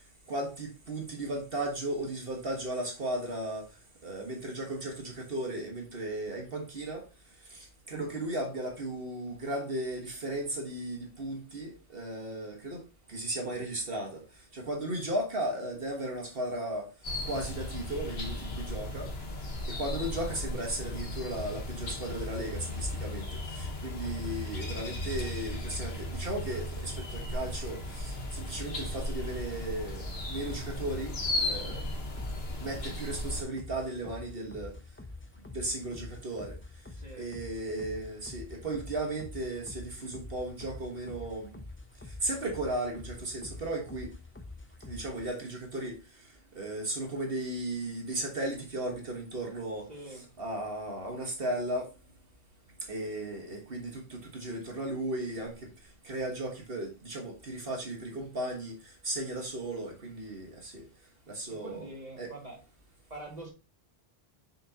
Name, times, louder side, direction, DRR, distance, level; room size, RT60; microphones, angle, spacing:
voice 1, 0.3-3.7 4.0-7.1 7.5-7.6 7.9-12.8 13.1-14.2 14.5-16.9 17.2-19.1 19.8-31.8 32.6-34.7 35.5-36.5 37.2-41.6 42.2-44.1 44.9-45.9 46.5-49.8 50.4-51.9 52.9-55.5 56.0-58.8 59.0-60.8 61.3-61.8 62.2-62.3, right 1 dB, 65° right, 1 dB, 1.7 m, -35 dB
sound 1, 17.0-33.4, left 1 dB, 75° left, 1.5 m, -36 dB
sound 2, 31.7-45.3, left 2 dB, 15° left, 0.5 m, -46 dB
voice 2, 36.9-37.3 49.9-50.3 61.5-62.6 63.1-63.5, right 1 dB, 40° right, -1 dB, 2.4 m, -44 dB
6.4 x 6.0 x 2.8 m, 0.31 s
omnidirectional pair, 1.0 m